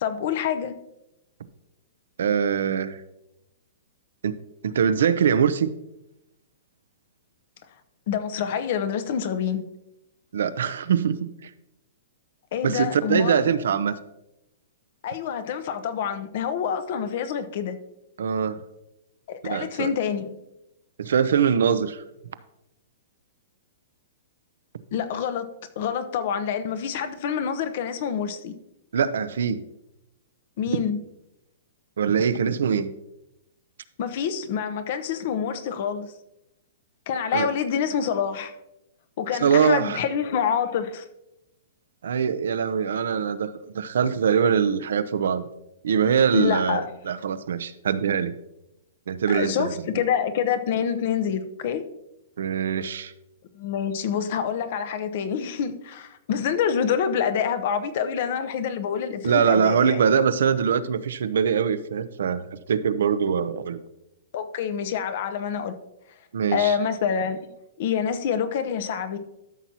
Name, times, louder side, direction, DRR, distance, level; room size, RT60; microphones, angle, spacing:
voice 1, 0.0-0.8 8.1-9.7 12.5-13.5 15.0-17.8 19.3-20.3 24.9-25.5 25.8-28.6 30.6-31.0 34.0-36.1 37.1-38.6 39.2-41.0 46.3-46.9 49.3-51.8 53.5-60.0 64.3-65.7 66.5-67.4 67.8-69.2, left 7 dB, 55° left, 11 dB, 0.8 m, -27 dB
voice 2, 2.2-3.0 4.2-4.4 4.6-5.7 10.3-11.5 12.6-13.9 18.2-18.6 19.4-19.9 21.0-22.0 28.9-29.6 32.0-32.9 37.3-37.5 39.4-40.0 42.0-45.4 45.8-48.3 49.1-49.7 52.4-53.1 59.2-63.8 66.3-66.7, right 7 dB, 80° right, 13 dB, 0.6 m, -23 dB
13.0 x 6.0 x 2.9 m, 0.89 s
hypercardioid pair, 145°, 0 cm